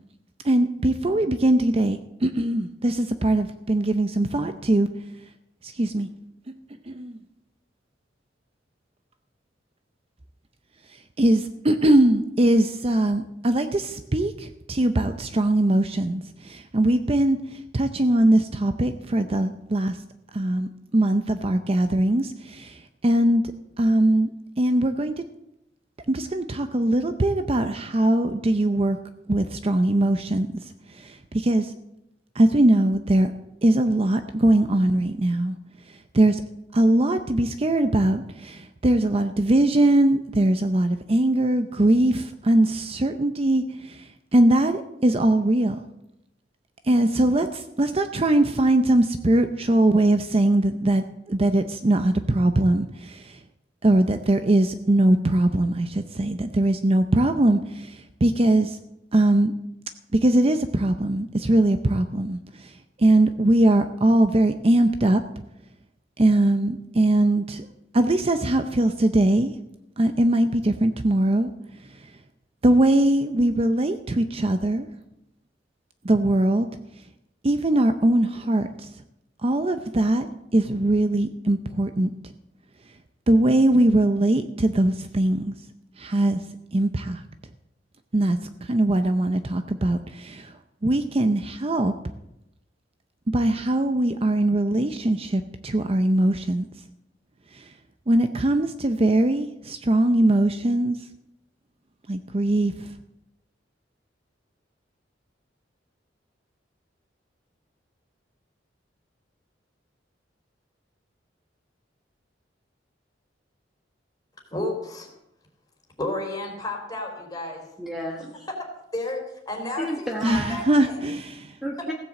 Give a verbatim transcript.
And before we begin today, this is the part I've been giving some thought to. Excuse me. Is, is uh, I'd like to speak to you about strong emotions. And we've been touching on this topic for the last um, month of our gatherings. And um, and we're going to, I'm just going to talk a little bit about how do you work with strong emotions. Because as we know, there is a lot going on right now. There's a lot to be scared about. There's a lot of division, there's a lot of anger, grief, uncertainty, and that is all real. And so let's let's not try and find some spiritual way of saying that that, that it's not a problem, or that there is no problem, I should say, that there is no problem, because um, because it is a problem. It's really a problem. And we are all very amped up, um, and at least that's how it feels today. Uh, it might be different tomorrow. The way we relate to each other, the world, even our own hearts, all of that is really important. The way we relate to those things has impact. And that's kind of what I want to talk about. We can help by how we are in relationship to our emotions. When it comes to very strong emotions, like grief, oops, Lorianne popped out, you guys. Yes. There, and now she's back. Okay.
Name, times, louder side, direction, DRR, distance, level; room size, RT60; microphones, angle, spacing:
voice 1, 0.4-4.9 5.6-6.1 6.5-6.6 6.9-7.2 10.9-20.0 20.3-23.4 23.8-24.3 24.6-25.2 26.1-29.0 29.3-31.7 32.3-33.3 33.6-35.6 35.9-36.4 36.7-45.8 46.8-53.4 53.8-58.8 59.1-59.5 60.1-65.2 66.2-67.7 67.9-69.6 70.0-71.5 71.9-72.1 72.6-74.9 76.0-76.7 77.4-78.9 79.4-82.1 83.3-85.5 86.0-86.4 86.7-87.2 88.1-91.9 93.3-96.6 97.5-97.7 98.1-101.0 102.1-102.9 120.2-121.5, right 1 dB, 35° right, 9 dB, 0.6 m, -21 dB
voice 2, 114.5-115.1 116.0-117.6 118.9-119.2 119.5-121.0, left 2 dB, 20° left, 2 dB, 3.6 m, -31 dB
voice 3, 117.8-118.4 119.8-120.7 121.6-121.9, equal, ahead, -1 dB, 1.4 m, -31 dB
16.0 x 7.6 x 7.6 m, 0.85 s
head